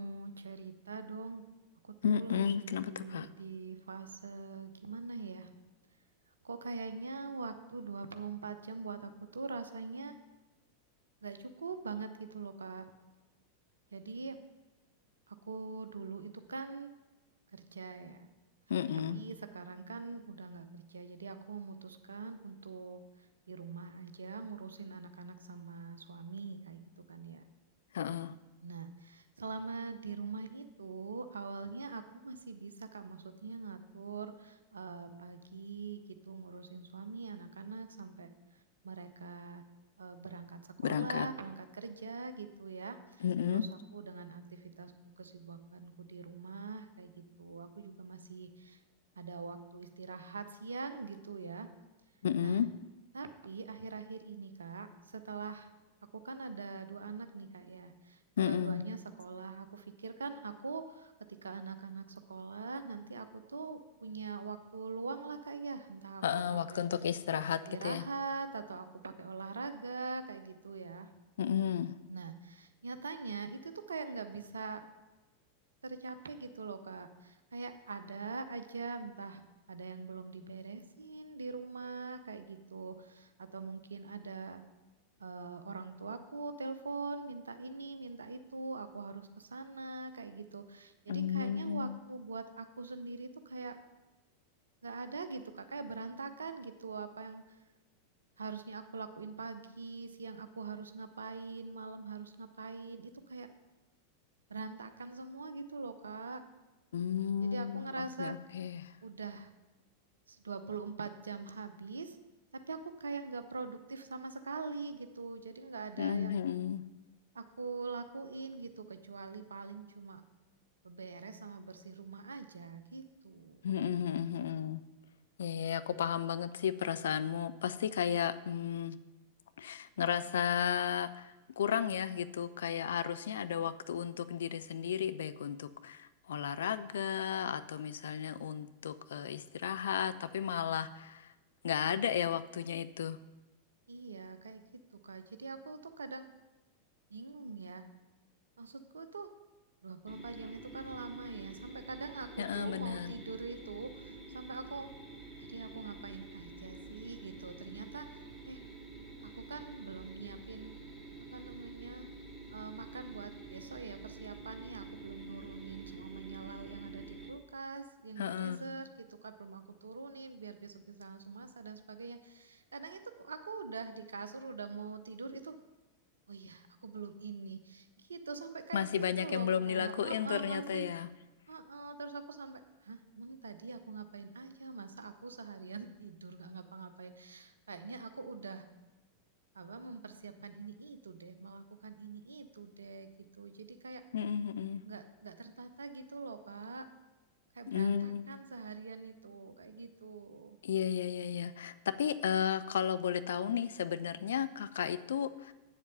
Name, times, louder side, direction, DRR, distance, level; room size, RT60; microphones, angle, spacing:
voice 1, 0.0-1.5 1.8-5.5 6.4-10.2 11.2-12.8 13.9-14.4 15.3-16.9 17.5-18.3 18.9-23.0 23.5-26.8 27.1-27.5 28.6-38.3 38.8-39.6 40.0-48.8 49.2-51.7 52.4-52.6 53.1-55.7 56.1-66.8 67.7-71.1 72.1-74.8 75.8-79.4 79.7-84.6 85.2-93.8 94.8-97.6 98.4-103.5 104.5-106.4 107.4-108.4 109.0-109.5 110.3-112.2 112.5-116.4 117.3-120.2 120.8-123.6 143.9-144.6 144.9-146.3 147.1-147.8 148.6-149.3 149.8-154.9 155.4-158.6 159.2-160.7 161.3-162.1 162.5-175.6 176.3-180.9 181.5-188.6 189.5-193.1 193.4-194.0 194.8-196.9 197.5-200.6, right 4 dB, 70° right, 10 dB, 0.7 m, -43 dB
voice 2, 2.0-3.3 18.7-19.2 27.9-28.3 40.8-41.3 43.2-43.6 52.2-52.7 58.4-58.8 66.2-68.0 71.4-71.9 91.1-91.9 106.9-108.9 116.0-116.8 123.6-124.8 125.4-129.0 129.6-141.3 141.6-143.2 152.4-153.1 168.2-168.6 178.7-181.1 194.1-194.8 197.7-198.4 200.6-205.5, left 8 dB, 65° left, 14 dB, 0.4 m, -33 dB
sound 1, 150.1-167.3, right 3 dB, ahead, 2.0 m, -49 dB
8.2 x 7.3 x 5.5 m, 1.1 s
figure-of-eight pair, 90°, 0 cm